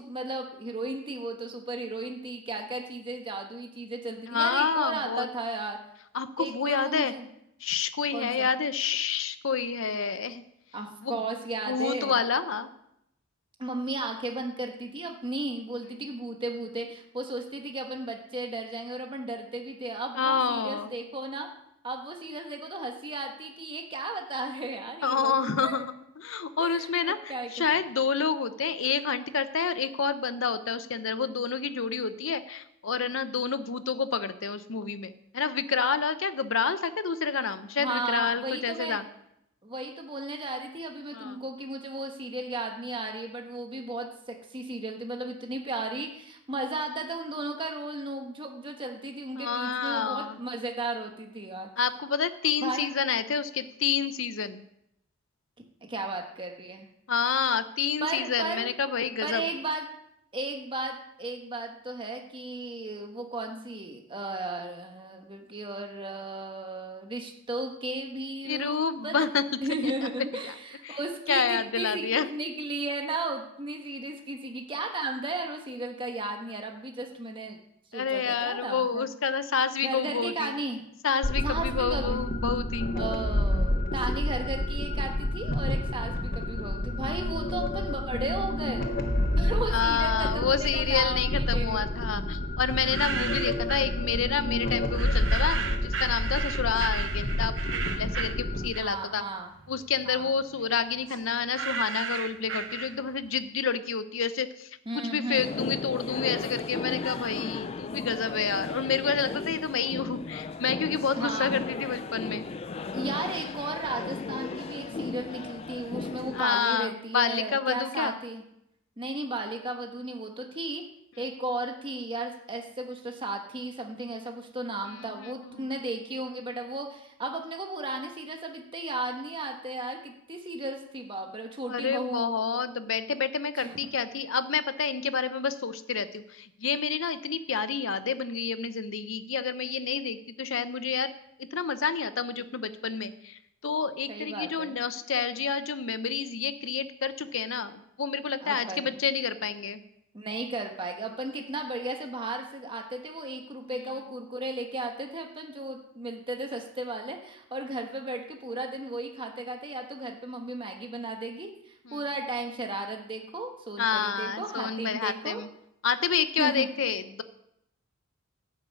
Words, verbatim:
मतलब हीरोइन थी वो तो, सुपर हीरोइन थी, क्या क्या चीजें जादुई चीजें चलती थी यार। एक और हाँ आता बहुत। था आपको यार, एक वो याद है? मुझे। श, कोई कौन है सा? याद है? श, कोई है। ऑफ वो कोर्स याद है। भूत वाला। मम्मी आंखें बंद करती थी अपनी, बोलती थी कि भूते भूते। वो सोचती थी कि अपन बच्चे डर जाएंगे, और अपन डरते भी थे। अब वो सीरियस हाँ देखो ना, अब वो सीरियस देखो तो हंसी आती है कि ये क्या बता रहे हैं यार ये लोग। हाँ। और उसमें ना अब क्या कर। शायद दो लोग होते हैं, एक हंट करता है और एक और बंदा होता है उसके अंदर, वो दोनों की जोड़ी होती है। और है ना दोनों भूतों को पकड़ते हैं उस मूवी में, है ना, विकराल और क्या घबराल था क्या दूसरे का नाम, शायद हाँ विकराल वही कुछ तो ऐसे मैं, था। वही तो बोलने जा रही थी अभी मैं हाँ तुमको कि मुझे वो सीरियल याद नहीं आ रही है, बट वो भी बहुत सेक्सी सीरियल थी, मतलब इतनी प्यारी। मजा आता था उन दोनों का रोल, नोक झोंक जो चलती थी उनके बीच में, वो बहुत हाँ। मजेदार होती थी यार। आपको पता है तीन भाई सीजन आए थे उसके, तीन सीजन। क्या बात कर रही है। हाँ तीन पर सीजन, पर मैंने कहा भाई पर गजब। एक बात, एक बात एक बात तो है कि वो कौन सी अ, बल्कि और अ, रिश्तों के भी फिर वो रूप बदलते हैं। बदल क्या उसकी याद जितनी दिला दिया। सीरीज निकली है ना, उतनी सीरीज किसी की, क्या नाम था यार वो सीरियल का, याद नहीं आ रहा अभी, जस्ट मैंने अरे सोचा था क्या यार वो नाम था। उसका था सास भी घर कहूँ घर बहू की थी। कहानी। सास भी कभी सास भी बहू कभी, बहू थी। अ, कहानी घर घर की एक आती थी, और एक सास भी कभी बहू थी। भाई वो तो अपन बड़े हो गए और वो सीरियल हाँ खत्म वो होने का सीरियल नहीं नाम नहीं खत्म ले हुआ रहे। था। और मैंने ना मूवी देखा था एक, मेरे ना मेरे टाइम पे वो चलता था जिसका नाम था ससुराल गेंदा फूल, ऐसे करके सीरियल आता हाँ था। हाँ उसके अंदर वो हाँ। सु- रागिनी खन्ना है ना, सुहाना का रोल प्ले करती है, जो एकदम ऐसे जिद्दी लड़की होती है, ऐसे कुछ भी हम्म फेंक दूंगी हम्म। तोड़ दूंगी ऐसे करके। मैंने कहा भाई तू भी गजब है यार, और मेरे को ऐसा लगता था ये तो मैं ही हूँ। मैं क्योंकि बहुत गुस्सा करती थी हाँ बचपन में। यार, एक और राजस्थान की भी एक सीरियल निकली थी, उसमें वो काली हाँ रहती है, बालिका क्या वधू क्या। साथी। नहीं नहीं, बालिका वधू नहीं, वो तो थी। एक और थी यार, ऐसे कुछ तो साथी समथिंग, ऐसा कुछ तो नाम हम्म था, वो हम्म तुमने हम्म। देखी होंगी, बट अब वो, अब अपने को पुराने सीरियल्स अब इतने याद नहीं आते यार, कितनी सीरियल्स थी बाप रे, छोटी अरे बहू। बहुत, बैठे बैठे मैं करती क्या थी, अब मैं पता है इनके बारे में बस सोचती रहती हूँ। ये मेरी ना इतनी प्यारी यादें बन गई है अपनी जिंदगी की, अगर मैं ये नहीं देखती तो शायद मुझे यार इतना मजा नहीं आता मुझे अपने बचपन में। तो एक सही तरह की बात जो है। नॉस्टैल्जिया, जो मेमोरीज ये क्रिएट कर चुके हैं ना, वो मेरे को लगता है आज के अपन बच्चे नहीं कर पाएंगे। नहीं कर पाएगा, अपन कितना बढ़िया से बाहर से आते थे, वो एक रुपए का वो कुरकुरे लेके आते थे अपन, जो मिलते थे सस्ते वाले, और घर पे बैठ के पूरा दिन वही खाते खाते, या तो घर पे मम्मी मैगी बना देगी, पूरा हम्म। टाइम शरारत देखो, सोन परी हाँ देखो, सोन पर हातिम देखो। हातिम आते भी एक के बाद एक थे।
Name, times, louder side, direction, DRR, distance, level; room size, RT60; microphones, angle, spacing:
voice 1, 0.0-5.8 6.4-7.3 8.1-8.5 10.7-12.2 13.6-21.5 21.8-25.8 26.6-27.5 37.8-39.0 39.6-51.7 52.6-52.9 55.8-56.9 58.0-58.7 59.2-59.9 60.3-69.3 69.6-77.6 77.9-79.0 79.8-80.8 81.4-82.2 82.9-88.9 89.4-91.8 98.8-99.5 100.0-100.3 104.9-105.5 111.1-111.5 112.9-118.4 119.0-120.8 121.2-132.3 133.6-133.8 144.1-144.7 148.4-148.9 150.1-165.4 166.4-166.7, right 2 dB, 25° right, 3 dB, 1.2 m, -35 dB
voice 2, 4.3-5.3 6.1-7.1 7.6-10.4 11.0-11.2 11.6-12.7 20.1-20.9 25.0-39.0 41.1-41.4 49.4-50.4 51.8-54.6 57.1-59.4 68.5-69.4 69.8-69.9 70.4-70.5 70.8-71.0 71.3-72.3 77.9-80.5 81.0-82.9 89.7-99.2 99.7-104.7 104.9-112.5 116.3-118.2 124.9-125.6 131.7-141.1 141.5-149.8 161.9-162.0 163.8-165.5 165.8-167.2, left 6 dB, 80° left, 13 dB, 0.7 m, -29 dB
sound 1, 81.2-98.7, left 1 dB, 50° left, 1.3 m, -29 dB
sound 2, 92.7-93.9 94.9-99.2 99.5-103.3, right 6 dB, 65° right, 1.0 m, -35 dB
sound 3, 105.3-116.5, left 4 dB, 30° left, 0.3 m, -36 dB
12.0 x 5.4 x 8.2 m, 0.79 s
head